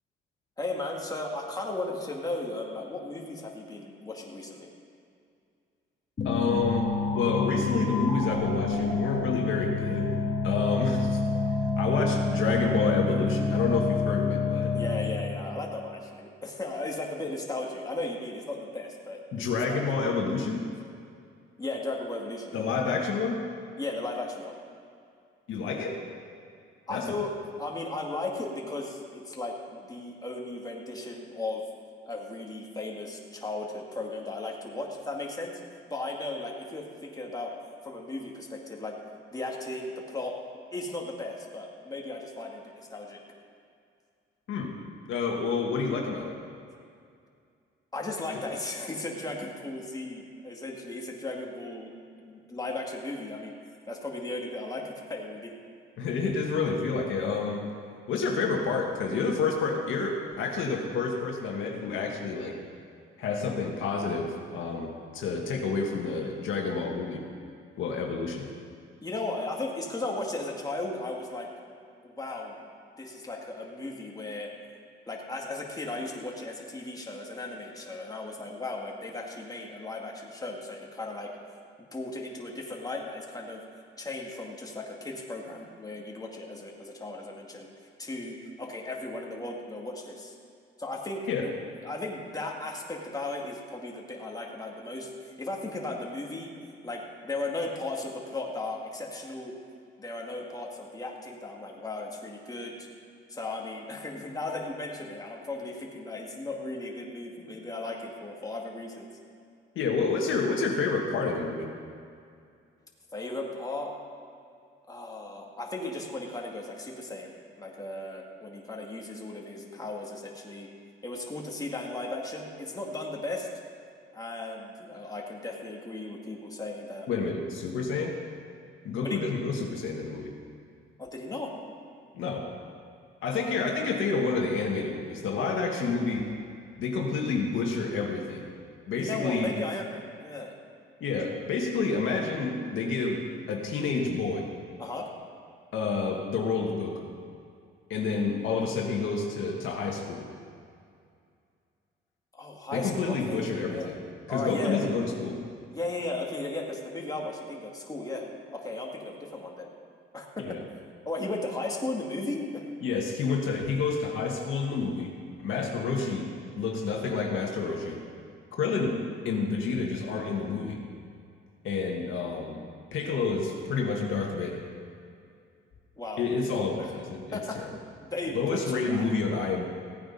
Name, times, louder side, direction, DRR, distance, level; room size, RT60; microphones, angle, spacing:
voice 1, 0.6-4.7 14.7-20.0 21.6-22.5 23.8-24.6 26.9-27.3 27.6-31.6 32.1-35.6 35.9-37.5 37.8-38.9 39.3-40.4 40.7-43.2 47.9-53.5 53.9-55.5 69.0-71.5 72.0-72.6 73.0-74.5 75.1-81.3 81.8-83.6 84.0-87.7 88.0-90.3 90.8-91.6 91.8-96.5 96.8-99.5 100.0-102.9 103.3-109.1 113.1-113.9 114.8-120.7 121.0-123.5 124.1-127.1 129.0-129.2 131.0-131.5 133.3-133.6 138.9-140.6 144.8-145.1 152.3-153.9 154.3-154.9 155.7-159.7 160.1-160.6 161.1-162.7 176.0-176.2 176.8-176.9 177.3-177.6 178.0-179.0, left 2 dB, 20° left, -1 dB, 2.1 m, -36 dB
voice 2, 6.2-6.9 7.1-10.1 10.4-11.2 11.7-14.7 19.3-20.6 22.5-23.4 25.5-26.0 26.9-27.0 44.5-44.7 45.1-46.3 56.0-57.6 58.1-62.6 63.2-67.2 67.8-68.5 91.3-91.5 109.7-111.7 127.1-128.1 128.8-130.3 132.1-132.5 133.2-136.3 136.8-138.4 138.9-139.5 141.0-144.5 145.7-147.1 147.9-150.3 152.7-154.0 154.3-155.4 160.4-160.6 162.8-165.1 165.4-166.3 166.6-168.0 168.5-169.0 169.2-170.8 171.6-172.6 172.9-174.6 176.2-177.7 178.3-179.7, left 4 dB, 80° left, 1 dB, 1.5 m, -29 dB
sound 1, 6.2-15.4, left 4 dB, 35° left, 2.0 m, -28 dB
16.0 x 8.9 x 5.4 m, 2.3 s
cardioid pair, 90°, 20 cm